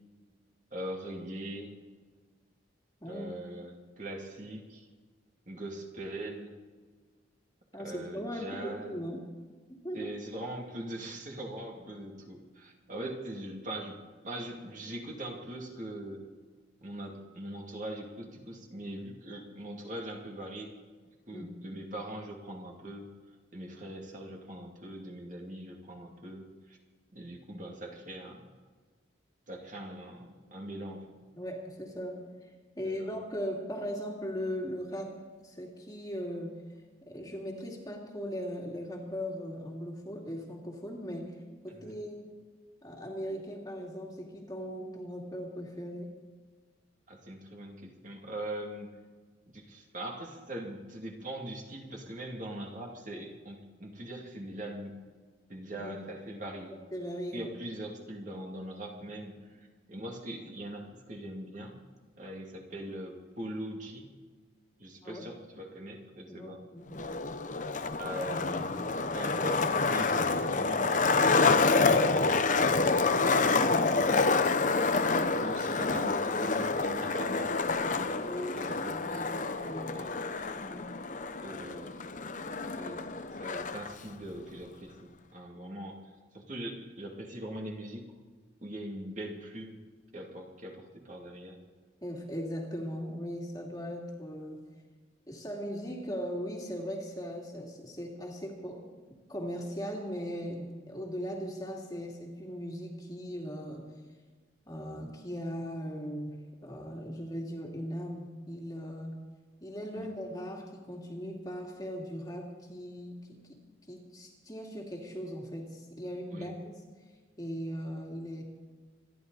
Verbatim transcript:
euh, reggae, Oh, euh, classique, gospel, ah, c'est euh, vraiment un peu de tout, jazz. hein. C'est c'est vraiment un peu de, c'est vraiment un peu de tout. En fait, c'est- je, enfin, je, enfin, je- j'écoute un peu ce que mon, a- mon entourage écoute, du coup, c- mais vu que mon entourage est un peu varié, du coup, de mes parents, je vais prendre un peu, de mes frères et sœurs, je vais prendre un peu, de mes amis, je vais prendre un peu, et du coup, bah, ça crée un, ça crée un, un mélange. Ouais, c'est ça. C'est Et ça. donc, euh, par exemple, le, le rap, c'est qui, euh, je maîtrise pas trop les, les rappeurs euh, anglophones et francophones, mais Mhm. côté euh, américain, par exemple, c'est qui ton, ton rappeur préféré? Ah, c'est une très bonne question. Euh, du, enfin, après, ça, ça dépend du style, parce que même dans le rap, c'est, on, on peut dire que c'est déjà, c'est déjà, c'est assez varié. C'est Il y a varié. plusieurs styles dans, dans le rap même. Et moi, ce que, il y a un artiste que j'aime bien, euh, il s'appelle euh, Polo G. Je suis Ah pas sûr ouais? si tu vas connaître, je sais pas. Non. Euh, mais du coup, c'est un rappeur qui, qui lui fait, qui fait de, qui fait de la rap. Et c'est, c'est, c'est un style de- que j'apprécie, hein, vraiment. Surtout, je- j'apprécie vraiment les musiques où il y a une belle plume qui est appor- qui est apportée par derrière. Eff- Exactement, oui, ça doit être. euh, Sa musique, euh, oui, c'est vrai que ça, ça- ça- c'est assez co- commercial, mais au-delà de ça, c'est, c'est une musique qui, euh, euh, qui a, euh, euh, je vais dire, une âme. Il, euh, il est l'un des Mm. rares qui continue par faire du rap qui, qui, qui, qui tient sur quelque chose, en fait. Il y a une Oui, base et euh, il est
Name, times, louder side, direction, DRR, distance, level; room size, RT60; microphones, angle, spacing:
voice 1, 0.7-1.7 3.1-4.9 5.5-6.5 7.8-9.1 9.9-14.0 14.2-16.2 16.8-20.7 21.3-23.1 23.5-26.8 27.1-28.4 29.5-31.0 32.8-33.1 41.7-42.0 47.1-48.9 49.5-54.9 55.5-56.8 57.3-61.8 62.2-64.1 64.8-66.6 68.0-73.4 74.1-75.0 75.4-77.6 78.0-79.2 79.9-80.6 81.4-82.0 82.8-83.0 83.3-88.1 88.6-89.8 90.1-91.6 109.9-110.1 116.3-116.5, right 1 dB, 40° right, 0 dB, 2.5 m, -42 dB
voice 2, 7.7-9.2 9.7-10.1 11.8-11.9 21.3-21.5 31.4-32.2 32.8-35.1 35.4-36.5 37.1-41.4 41.6-42.3 42.8-46.1 55.7-55.9 56.9-57.5 65.0-65.2 66.3-67.2 78.2-79.9 80.5-80.9 92.0-94.6 95.3-98.8 99.3-103.9 104.7-109.1 109.6-113.6 113.9-116.7 117.4-118.4, equal, 20° left, -1 dB, 2.5 m, -39 dB
Skateboard, 66.9-83.9, left 3 dB, 40° left, 0.8 m, -28 dB
27.0 x 11.5 x 4.1 m, 1.4 s
head